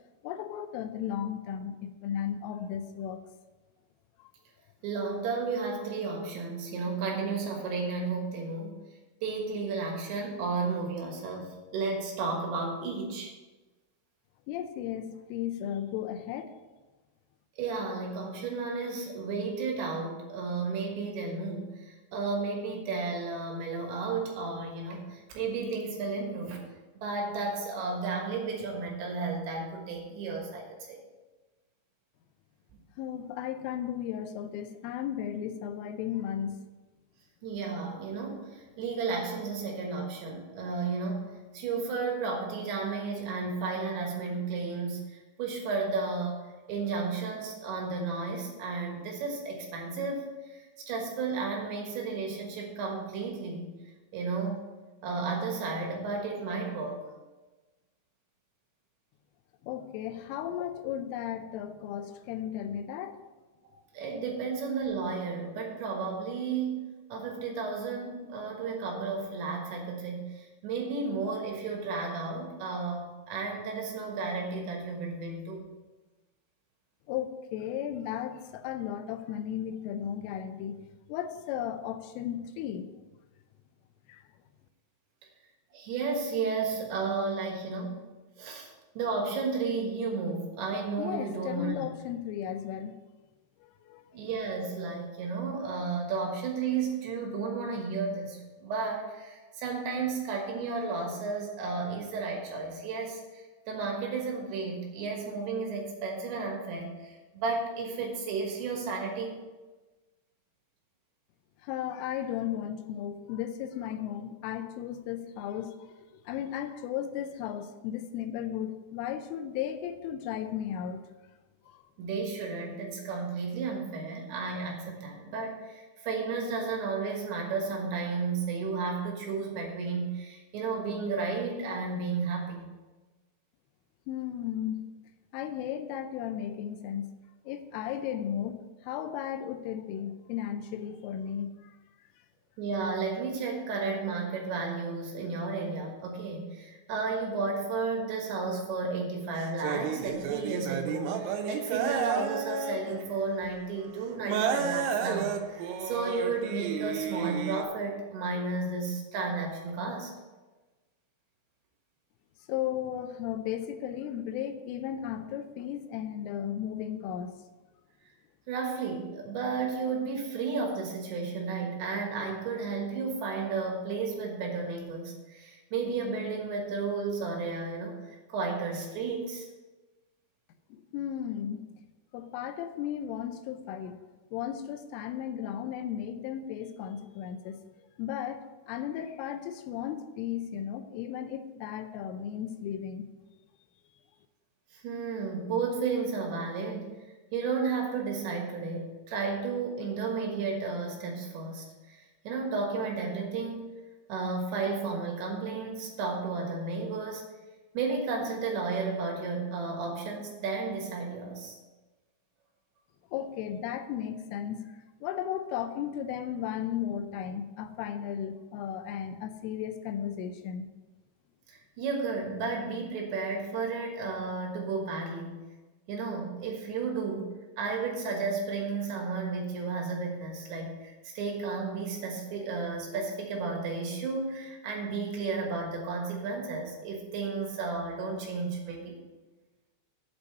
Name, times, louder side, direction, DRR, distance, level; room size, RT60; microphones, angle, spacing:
voice 1, 0.2-3.2 4.2-4.3 14.5-16.5 33.0-36.6 59.6-63.2 77.1-80.8 81.1-82.9 84.1-84.2 91.0-93.0 93.8-94.0 111.6-121.1 121.7-121.8 134.1-134.8 135.3-137.1 137.5-141.7 162.5-167.3 180.7-181.7 182.1-184.0 184.3-187.6 188.0-193.1 213.1-214.7 215.0-220.7, left 10 dB, 85° left, 9 dB, 3.2 m, -35 dB
voice 2, 4.8-8.8 9.2-13.3 17.6-26.6 27.0-31.0 37.4-46.4 46.7-53.8 54.1-54.7 55.0-57.0 63.9-75.7 85.7-88.0 88.4-91.7 94.1-109.3 122.0-132.7 142.6-160.1 168.5-179.5 194.7-197.0 197.3-203.7 204.1-207.2 207.7-211.6 221.5-225.4 225.9-227.3 227.6-239.0, right 4 dB, 70° right, 0 dB, 3.5 m, -33 dB
sound 1, 149.4-153.0 153.4-153.5 154.3-157.6, right 7 dB, 90° right, 3.4 m, -31 dB
8.2 x 5.3 x 7.2 m, 1.2 s
omnidirectional pair, 5.7 m